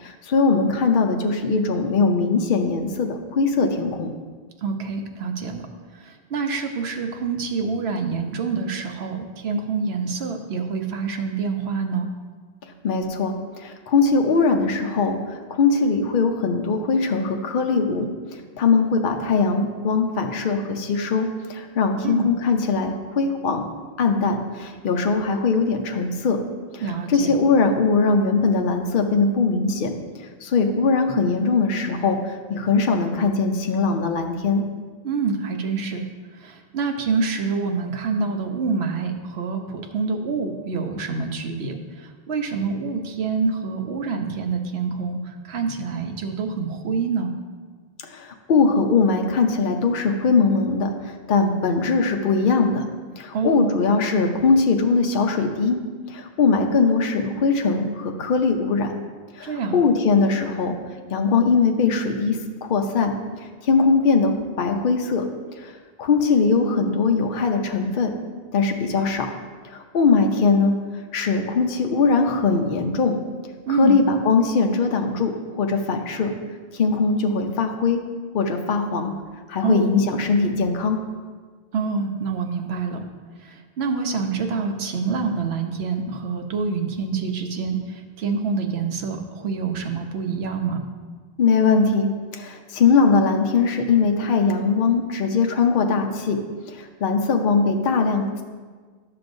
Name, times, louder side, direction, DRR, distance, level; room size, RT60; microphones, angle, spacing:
voice 1, 0.0-4.1 12.6-18.1 18.6-23.6 24.0-26.4 26.7-29.9 30.4-34.6 48.0-52.8 53.2-55.8 56.1-58.9 59.4-60.8 61.1-65.3 65.6-65.7 66.0-68.1 68.5-69.3 69.6-70.7 71.1-73.2 73.7-76.3 76.7-78.0 78.3-79.1 79.5-81.0 91.4-96.4 96.7-98.4, left 4 dB, 60° left, 4 dB, 0.8 m, -21 dB
voice 2, 4.6-5.7 5.9-12.1 22.0-22.3 26.8-27.3 35.0-36.0 36.3-47.3 53.3-53.8 59.4-59.7 73.7-74.0 79.6-80.0 81.7-83.0 83.4-90.8, right 5 dB, 90° right, 4 dB, 1.1 m, -26 dB
11.5 x 6.8 x 2.6 m, 1.5 s
omnidirectional pair, 1.0 m